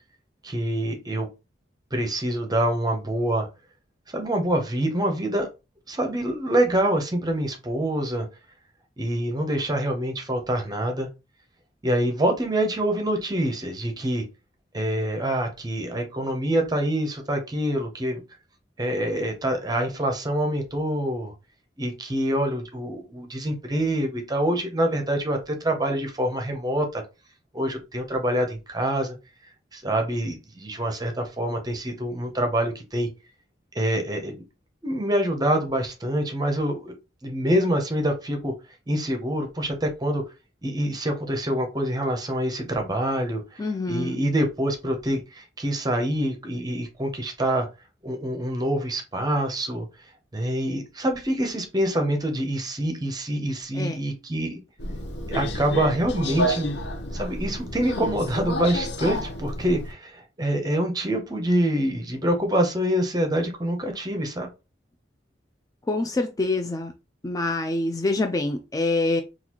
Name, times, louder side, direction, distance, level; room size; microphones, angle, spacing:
voice 1, 0.4-1.3 1.9-3.5 4.1-5.5 5.9-8.3 9.0-11.1 11.8-14.3 14.7-18.2 18.8-21.3 21.8-27.0 27.5-29.2 29.7-33.1 33.7-34.4 34.8-36.9 37.2-38.5 38.9-40.2 40.6-47.7 48.0-49.9 50.3-54.6 55.3-56.8 57.1-64.5, right 1 dB, 20° right, 0.8 m, -26 dB
voice 2, 43.6-44.2 53.7-54.0 65.9-66.9 67.2-69.2, left 2 dB, 20° left, 0.4 m, -25 dB
Subway metro underground, 54.8-59.9, equal, 65° left, 0.7 m, -30 dB
3.9 x 2.4 x 3.0 m
head